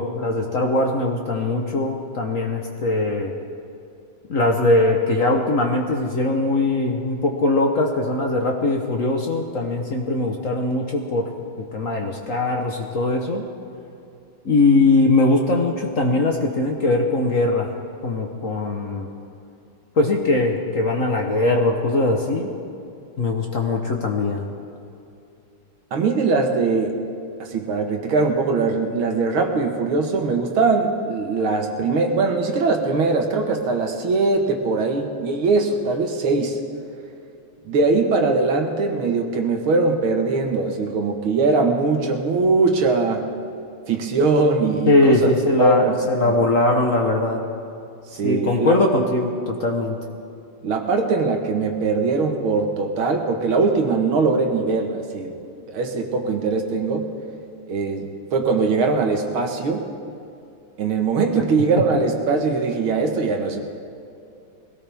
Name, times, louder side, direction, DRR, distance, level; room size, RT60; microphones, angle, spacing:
voice 1, 0.0-3.3 4.3-11.3 11.7-13.5 14.4-17.7 18.0-19.1 20.0-22.5 23.2-24.4 44.9-47.4 48.2-50.0, left 2 dB, 45° left, 2 dB, 1.2 m, -21 dB
voice 2, 25.9-27.0 27.4-36.6 37.7-43.2 43.9-45.3 45.6-45.9 46.2-46.3 48.1-48.8 50.6-55.3 55.7-57.1 57.7-59.9 60.8-63.6, right 3 dB, 75° right, 3 dB, 2.2 m, -21 dB
21.5 x 17.0 x 3.5 m, 2.6 s
omnidirectional pair, 2.3 m